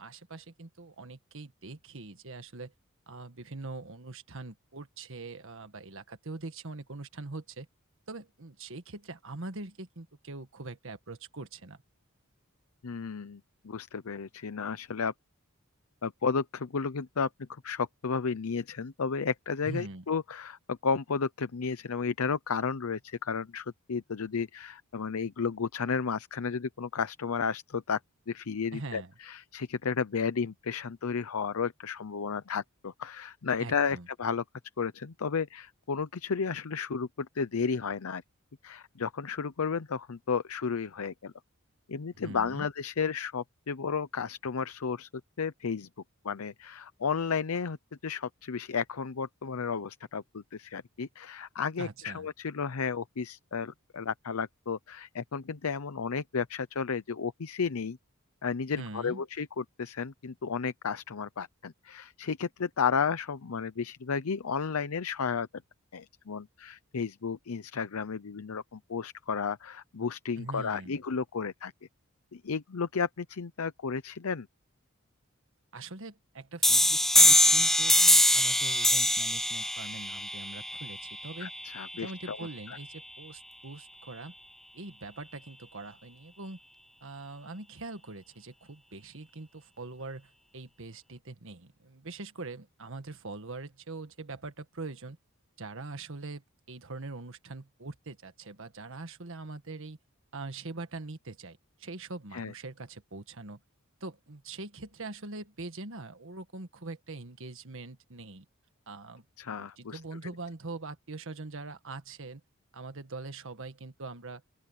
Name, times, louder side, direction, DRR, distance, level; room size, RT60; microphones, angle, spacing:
voice 1, 0.0-2.7 3.1-7.7 8.1-11.8 19.6-20.0 28.7-29.1 33.6-34.1 42.2-42.7 51.8-52.3 58.7-59.2 70.4-71.0 75.7-78.0 78.3-81.5 81.9-84.3 84.7-86.6 87.0-95.2 95.6-100.0 100.3-103.6 104.0-108.5 108.9-109.2 109.6-112.4 112.7-114.4, right 3 dB, 65° right, 1.6 m, -43 dB
voice 2, 12.8-15.1 16.0-28.0 28.3-34.4 34.8-38.2 38.6-41.3 41.9-45.1 45.4-45.9 46.2-47.8 48.0-58.0 58.4-65.5 65.9-71.7 72.3-74.5 81.4-82.4 82.7-82.8 102.3-102.5 109.4-110.0, left 5 dB, 85° left, 0.7 m, -33 dB
sound 1, 76.6-82.0, left 1 dB, ahead, 0.3 m, -23 dB
open air
head